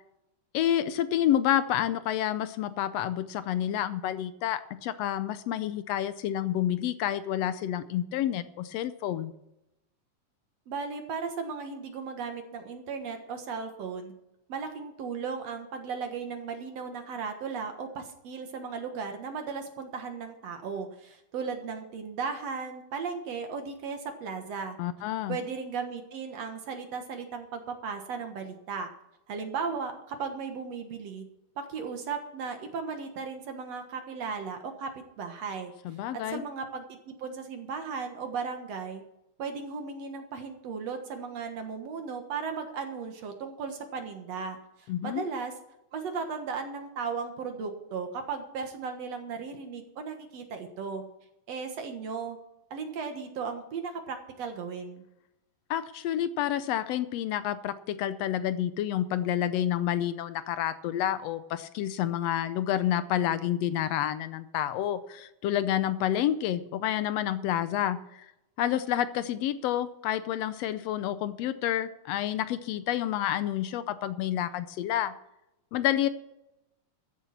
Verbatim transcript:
Eh, sa tingin mo ba paano kaya mas mapapaabot sa kanila ang balita at saka mas mahihikayat silang bumili kahit wala silang internet o cellphone? Bale, para sa mga hindi gumagamit ng internet o cellphone, malaking tulong ang paglalagay ng malinaw na karatula o paskil sa mga lugar na madalas puntahan ng tao, tulad ng tindahan, palengke o di kaya sa plaza. Ah, Pwede rin gamitin ang salita-salitang pagpapasa ng balita. Halimbawa, kapag may bumibili, pakiusap na ipamalita rin sa mga kakilala o kapitbahay. sa At sa bagay. mga pagtitipon sa simbahan o barangay, pwedeng humingi ng pahintulot sa mga namumuno para mag-anunsyo tungkol sa paninda. Mhm. Madalas, mas natatandaan ng tawang produkto kapag personal nilang naririnig o nakikita ito. Eh sa inyo, alin kaya dito ang pinaka-practical gawin? Actually, para sa akin pinaka-praktikal talaga dito yung paglalagay ng malinaw na karatula o paskil sa mga lugar na palaging dinaraanan ng tao, tulad nga ng palengke o kaya naman ng plaza. Halos lahat kasi dito, kahit walang cellphone o computer, ay nakikita yung mga anunsyo kapag may lakad sila. Madali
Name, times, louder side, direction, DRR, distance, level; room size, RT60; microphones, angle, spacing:
voice 1, 0.5-9.3 24.8-25.4 35.8-36.4 44.9-45.2 55.7-68.3 68.6-75.1 75.7-76.1, left 11 dB, 75° left, 13 dB, 1.5 m, -29 dB
voice 2, 10.7-14.1 14.5-24.8 25.3-28.9 29.3-31.2 31.6-34.9 35.2-35.7 36.1-39.0 39.4-45.5 45.9-51.0 51.5-52.4 52.7-55.0, right 5 dB, 60° right, 5 dB, 2.4 m, -36 dB
14.5 x 7.1 x 7.1 m, 0.87 s
omnidirectional pair, 3.5 m